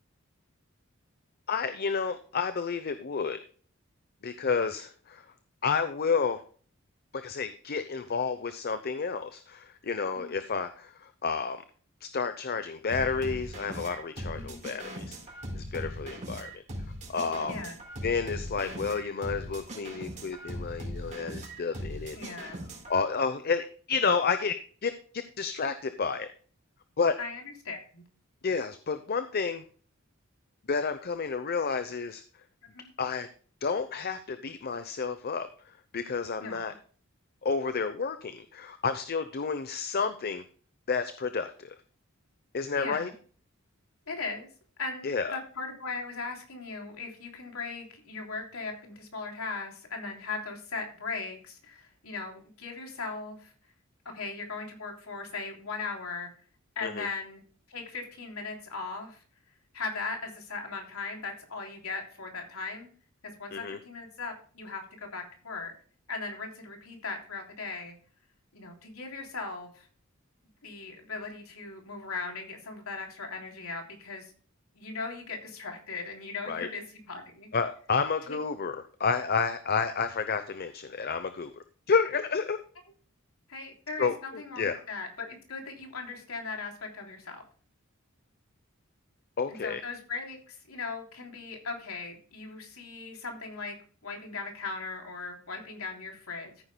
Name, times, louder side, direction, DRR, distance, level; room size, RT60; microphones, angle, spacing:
voice 1, 1.5-3.4 4.2-5.3 5.6-6.4 7.1-11.6 12.0-15.2 15.5-16.6 17.1-17.6 18.0-22.2 22.5-22.6 22.9-26.3 27.0-27.2 28.4-29.6 30.7-32.2 33.0-33.3 33.6-36.7 37.4-40.4 40.9-41.8 42.5-43.1 45.0-45.4 56.8-57.1 63.5-63.8 76.5-76.7 77.5-82.6 84.0-84.8 89.4-89.8, left 5 dB, 50° left, 10 dB, 0.7 m, -30 dB
sound 1, 12.9-23.0, equal, 35° right, 4.2 m, -39 dB
voice 2, 22.1-22.7 27.2-28.0 32.7-32.9 36.4-36.6 42.8-43.1 44.1-44.5 44.8-53.5 54.1-56.3 56.7-57.4 57.7-59.2 59.7-62.9 63.2-65.7 66.1-67.9 68.5-69.9 70.6-74.3 74.7-77.5 78.3-78.4 83.5-87.4 89.5-93.7 94.0-96.5, left 4 dB, 90° left, 2 dB, 3.3 m, -38 dB
14.5 x 9.3 x 2.2 m, 0.42 s
head